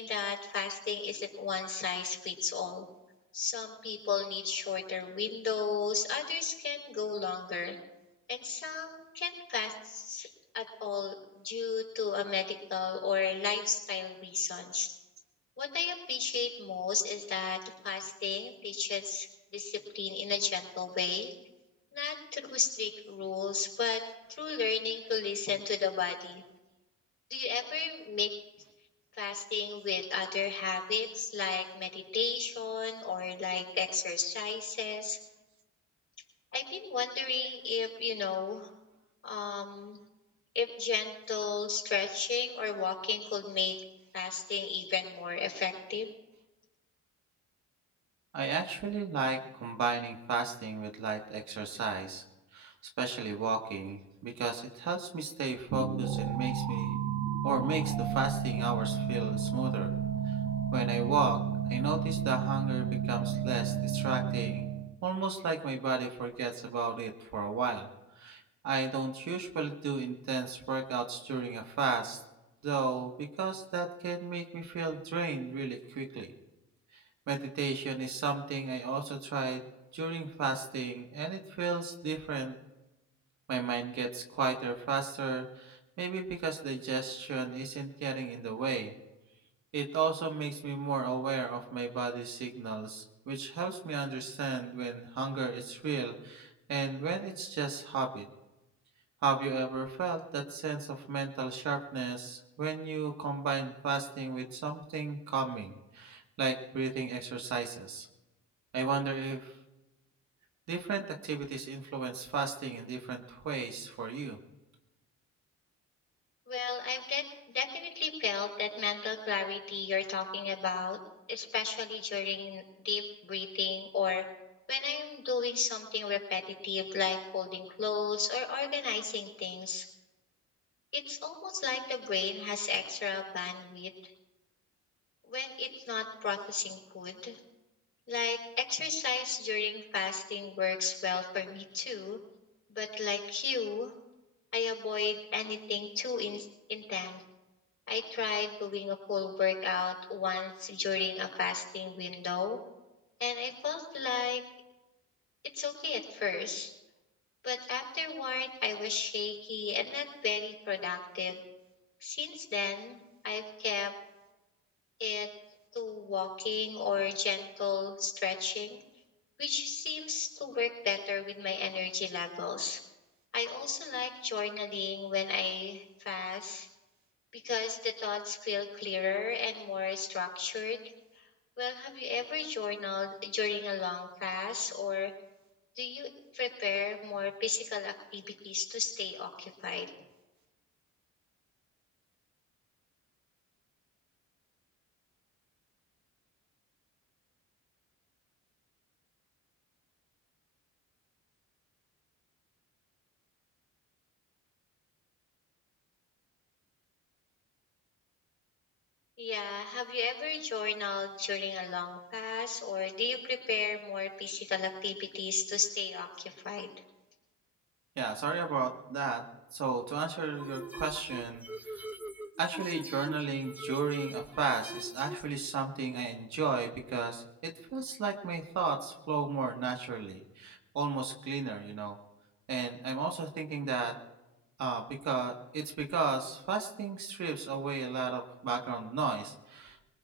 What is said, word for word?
that fasting isn't one size fits all. Some people need shorter windows, others can go longer, and some can't fast at all due to a medical or lifestyle reasons. What I appreciate most is that fasting teaches discipline in a gentle way, not through strict rules, but through learning to listen to the body. Do you ever make fasting with other habits like meditation or like exercises? I've been wondering if, you know, um, if gentle stretching or walking could make fasting even more effective. I actually like combining fasting with light exercise, especially walking, because it helps me stay focused and makes me or makes the fasting hours feel smoother. When I walk, I notice the hunger becomes less distracting, almost like my body forgets about it for a while. I don't usually do intense workouts during a fast, though, because that can make me feel drained really quickly. Meditation is something I also tried during fasting, and it feels different. My mind gets quieter faster, maybe because digestion isn't getting in the way. It also makes me more aware of my body's signals, which helps me understand when hunger is real and when it's just habit. Have you ever felt that sense of mental sharpness when you combine fasting with something calming, like breathing exercises? I wonder if different activities influence fasting in different ways for you. Well, I've de- definitely felt that mental clarity you're talking about, especially during deep breathing or when I'm doing something repetitive like folding clothes or organizing things. It's almost like the brain has extra bandwidth when it's not processing food. Like exercise during fasting works well for me too, but like you, I avoid anything too in- intense. I tried doing a full workout once during a fasting window, and I felt like it's okay at first, but afterward I was shaky and not very productive. Since then, I've kept it to walking or gentle stretching, which seems to work better with my energy levels. I also like journaling when I fast because the thoughts feel clearer and more structured. Well, have you ever journaled during a long fast, or do you prepare more physical activities to stay occupied? Yeah, have you ever journaled during a long fast, or do you prepare more physical activities to stay occupied? Yeah, sorry about that. So, to answer your question, actually, journaling during a fast is actually something I enjoy because it feels like my thoughts flow more naturally, almost cleaner, you know. And I'm also thinking that uh, because it's because fasting strips away a lot of background noise.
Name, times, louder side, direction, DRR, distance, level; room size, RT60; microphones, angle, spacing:
voice 1, 0.0-2.8 3.3-7.8 8.3-10.3 10.5-11.2 11.4-14.9 15.6-21.3 21.9-24.0 24.3-26.4 27.3-28.3 29.1-35.2 36.5-38.7 39.2-40.0 40.5-43.8 44.1-46.1 116.5-117.2 117.5-121.0 121.3-124.2 124.7-129.9 130.9-134.1 135.3-137.4 138.1-142.2 142.7-143.9 144.5-147.2 147.9-152.6 153.2-154.4 155.5-156.7 157.4-161.4 162.0-163.9 165.0-165.3 165.7-168.8 169.4-172.8 173.3-176.7 177.3-180.8 181.2-181.3 181.6-185.1 185.7-189.9 209.2-216.7, left 6 dB, 40° left, 0 dB, 4.6 m, -34 dB
voice 2, 48.3-52.2 52.5-56.9 57.4-59.9 60.3-60.4 60.7-61.4 61.7-64.7 65.0-67.9 68.2-72.2 72.6-76.3 77.3-79.6 79.9-82.5 83.5-88.9 89.7-98.3 99.2-108.1 108.7-109.5 110.7-114.4 218.0-219.2 219.5-221.9 222.4-232.0 232.5-233.9 234.6-239.8, right 5 dB, 65° right, 4 dB, 1.7 m, -34 dB
sound 1, 55.7-64.9, right 9 dB, 85° right, 0.9 m, -32 dB
sound 2, 220.4-225.3, right 1 dB, 5° right, 0.7 m, -42 dB
26.0 x 19.5 x 2.5 m, 1.0 s
cardioid pair, 90°, 30 cm